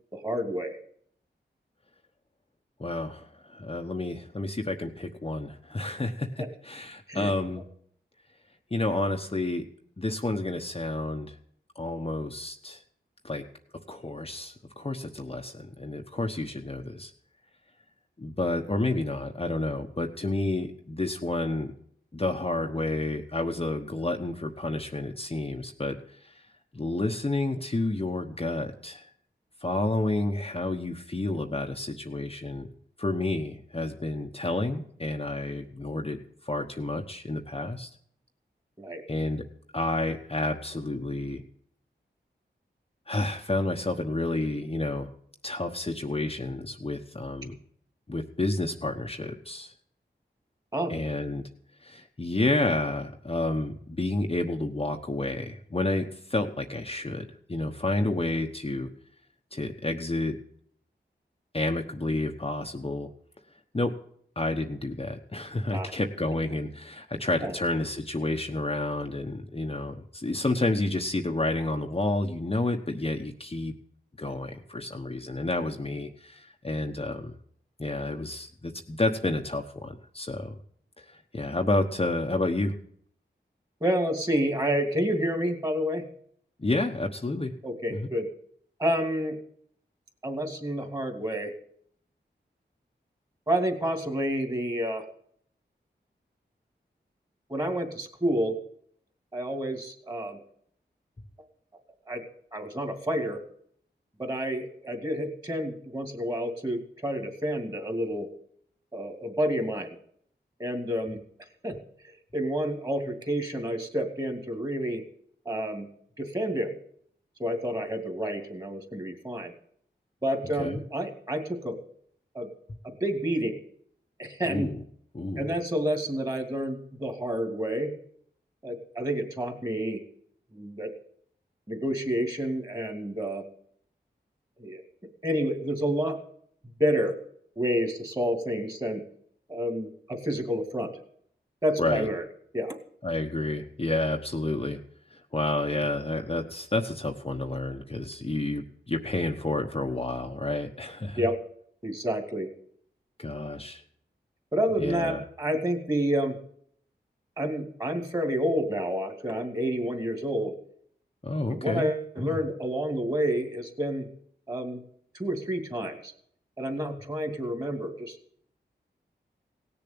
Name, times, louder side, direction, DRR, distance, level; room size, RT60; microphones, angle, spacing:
voice 1, 0.1-0.8 6.4-6.5 7.1-7.3 38.8-39.0 50.7-50.9 65.7-65.9 67.4-67.5 83.8-86.0 87.6-88.3 88.8-89.4 90.2-91.5 93.5-95.0 97.5-98.6 99.3-100.4 102.1-102.2 102.5-103.4 104.2-108.3 108.9-109.9 110.6-111.2 111.6-111.8 112.3-115.0 115.4-115.9 116.2-116.7 117.4-119.5 120.2-121.8 122.3-122.5 122.8-123.6 124.2-124.7 125.4-127.9 128.6-130.0 130.5-130.9 131.7-133.4 134.6-134.8 135.2-136.2 136.8-137.2 137.6-139.0 139.5-140.9 141.6-142.2 142.5-142.8 151.2-151.4 151.8-152.5 154.5-156.4 157.4-160.5 161.5-164.1 164.5-164.8 165.1-166.1 166.6-168.2, equal, 20° right, 5 dB, 2.6 m, -29 dB
voice 2, 2.8-7.7 8.7-9.6 10.0-11.4 11.8-12.8 13.2-13.4 13.9-17.1 18.2-21.7 22.1-26.4 26.7-29.1 29.6-32.7 33.0-36.2 36.4-37.9 39.1-39.4 39.7-41.4 43.1-45.1 45.4-47.6 48.1-49.7 50.9-51.5 51.8-58.9 59.5-60.3 61.5-63.1 63.7-63.9 64.4-73.7 74.2-77.4 77.8-80.6 81.0-82.8 86.6-87.5 87.9-88.1 120.6-120.8 124.5-124.8 125.1-125.6 141.8-142.1 143.0-144.8 145.1-151.2 153.2-153.8 154.8-155.2 161.2-161.9 162.2-162.4, left 2 dB, 30° left, 3 dB, 1.1 m, -30 dB
17.0 x 6.9 x 8.7 m, 0.65 s
cardioid pair, 50°, 19 cm